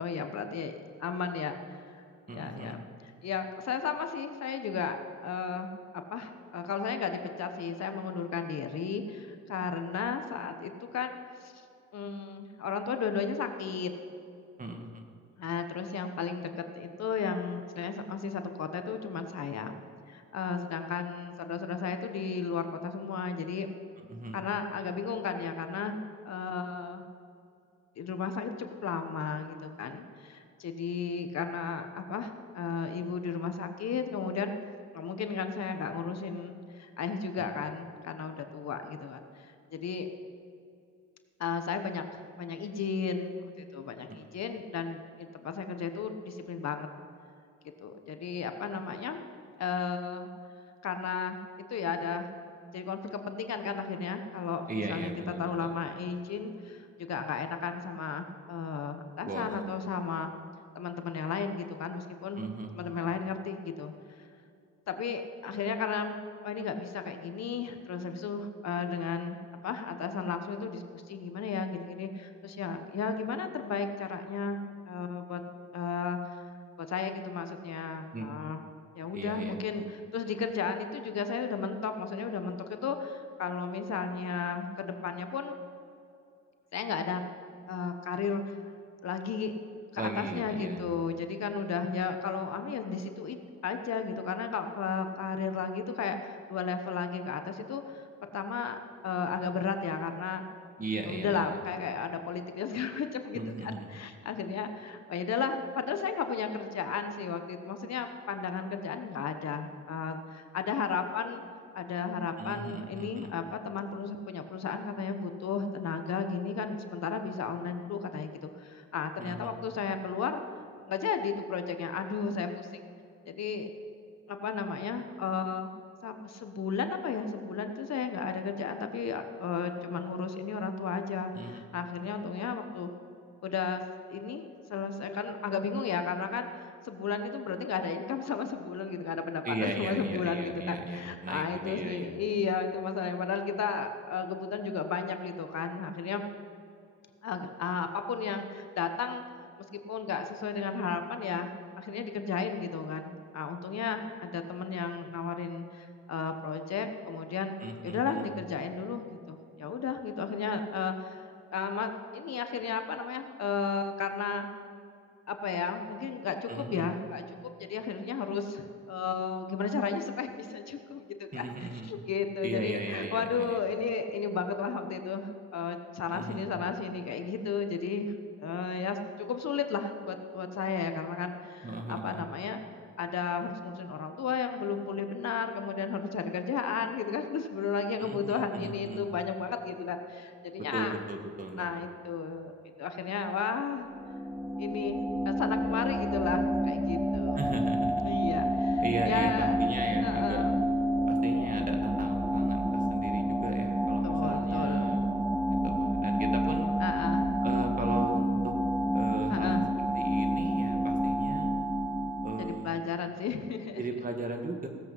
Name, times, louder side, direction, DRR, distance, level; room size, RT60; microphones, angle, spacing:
voice 1, 0.0-1.6 1.9-2.0 2.3-2.9 3.2-11.5 11.9-13.9 15.4-19.7 20.1-23.7 24.3-26.0 26.2-27.1 28.0-28.5 28.8-34.5 34.9-40.1 41.4-46.9 47.8-49.3 49.6-50.3 50.8-51.4 51.7-52.3 52.7-60.3 60.7-62.4 62.7-63.9 64.9-69.4 69.6-75.4 75.7-76.5 76.8-78.6 78.9-85.6 86.7-87.2 87.7-88.6 89.0-89.5 89.9-93.4 93.6-98.0 98.3-100.4 101.1-111.4 111.7-120.4 120.9-122.8 123.3-123.7 124.3-125.7 126.0-132.9 133.4-133.8 134.1-146.3 147.2-149.2 149.9-151.5 151.8-157.6 157.8-161.2 161.5-164.5 165.3-178.1 178.4-182.6 183.0-191.0 191.6-192.5 192.8-193.9 194.6-197.4 198.0-199.6 200.0-200.6 204.0-204.9 206.8-207.3 209.3-209.7 212.4-213.8, left 6 dB, 60° left, 7 dB, 1.1 m, -34 dB
voice 2, 2.3-2.8 14.6-15.0 24.1-24.4 37.4-37.5 44.1-44.2 54.7-55.8 59.3-59.5 62.4-62.7 78.1-78.3 79.1-79.6 90.0-90.9 100.8-101.6 103.3-104.0 112.4-113.3 119.2-119.5 131.3-131.6 139.4-142.1 157.6-158.3 166.5-166.9 171.3-171.9 172.4-173.6 176.1-176.5 181.6-182.2 188.0-189.1 190.7-191.7 197.3-198.1 198.8-200.4 201.1-205.1 205.6-206.7 207.4-208.6 208.9-209.6 210.0-211.5 212.2-212.7 213.8-214.7, right 2 dB, 25° right, 4 dB, 1.7 m, -37 dB
sound 1, 193.9-212.8, equal, ahead, 0.6 m, -29 dB
17.5 x 7.9 x 5.6 m, 2.4 s
cardioid pair, 90°, 30 cm